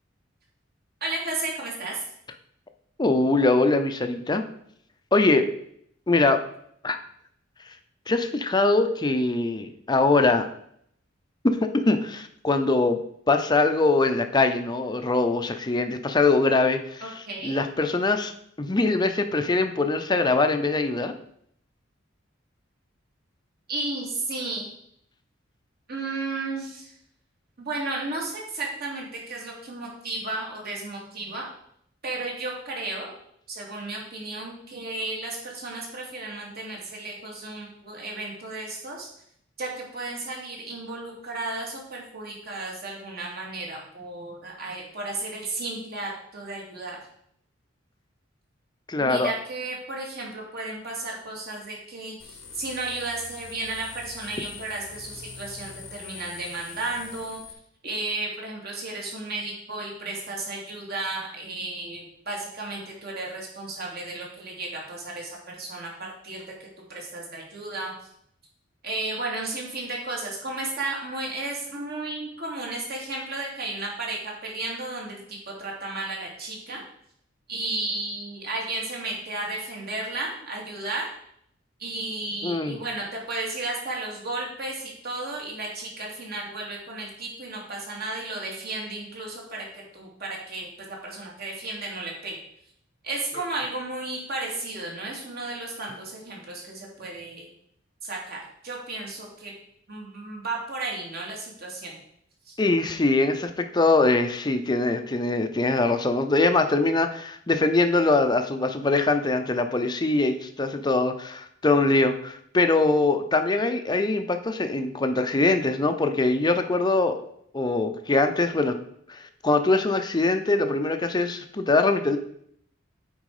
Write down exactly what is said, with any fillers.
Hola José, ¿cómo estás? Hola, hola, mi Sarita. Oye, mira, ¿te has fijado que ahora, cuando pasa algo en la calle, ¿no? Robos, accidentes, pasa algo grave, Ok. las personas mil veces prefieren ponerse a grabar en vez de ayudar? Y sí, mm, bueno, no sé exactamente qué es lo que motiva o desmotiva, pero yo creo, según mi opinión, que las personas prefieren mantenerse lejos de un evento de estos, ya que pueden salir involucradas o perjudicadas de alguna manera por, eh, por hacer el simple acto de ayudar. Mira Claro, que, por ejemplo, pueden pasar cosas de que si no ayudaste bien a la persona y empeoraste su situación, te terminan demandando. Eh, por ejemplo, si eres un médico y prestas ayuda, eh, básicamente tú eres responsable de lo que le llega a pasar a esa persona a partir de que tú prestas la ayuda. Eh, bueno, un sinfín de cosas. Como está muy, es muy común este ejemplo de que hay una pareja peleando donde el tipo trata mal a la chica y alguien se mete a defenderla, a ayudar y, y mm, bueno, te puedes ir hasta los golpes y todo y la chica al final vuelve con el tipo y no pasa nada y lo defiende incluso para que tú, para que pues la persona que defiende no le pegue. Es como algo muy parecido, ¿no? Es uno de los tantos ejemplos que se puede sacar. Yo pienso que mm, va por ahí, ¿no? La situación. y sí, en ese aspecto eh, sí, tiene, tiene, tienes la razón. ¿No? Y además termina defendiéndolo a, a su, a su pareja ante, ante la policía y se hace todo, todo un lío. Pero también hay, hay impactos en, en cuanto a accidentes, ¿no? Porque yo recuerdo o, que antes, bueno, cuando tú ves un accidente, lo primero que haces es, puta, agarra mi teléfono.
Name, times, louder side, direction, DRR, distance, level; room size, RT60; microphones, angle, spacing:
voice 1, 1.0-2.1 17.0-17.6 23.7-24.7 25.9-26.9 27.6-31.5 32.0-33.1 33.5-39.1 39.6-47.0 49.0-57.5 57.8-67.9 68.8-76.8 77.5-81.1 81.8-92.4 93.0-97.5 98.0-99.5 99.9-102.0 102.4-102.6, right 2 dB, 55° right, -2 dB, 2.6 m, -33 dB
voice 2, 3.0-4.4 5.1-5.5 6.1-6.4 6.8-7.0 8.1-10.5 11.4-13.0 13.3-17.0 17.4-18.3 18.6-21.1 48.9-49.3 82.4-82.8 102.6-117.2 117.5-118.8 119.1-122.2, left 3 dB, 20° left, 8 dB, 0.6 m, -22 dB
sound 1, 52.2-57.5, left 6 dB, 85° left, 1.1 m, -43 dB
9.1 x 4.7 x 4.9 m, 0.70 s
head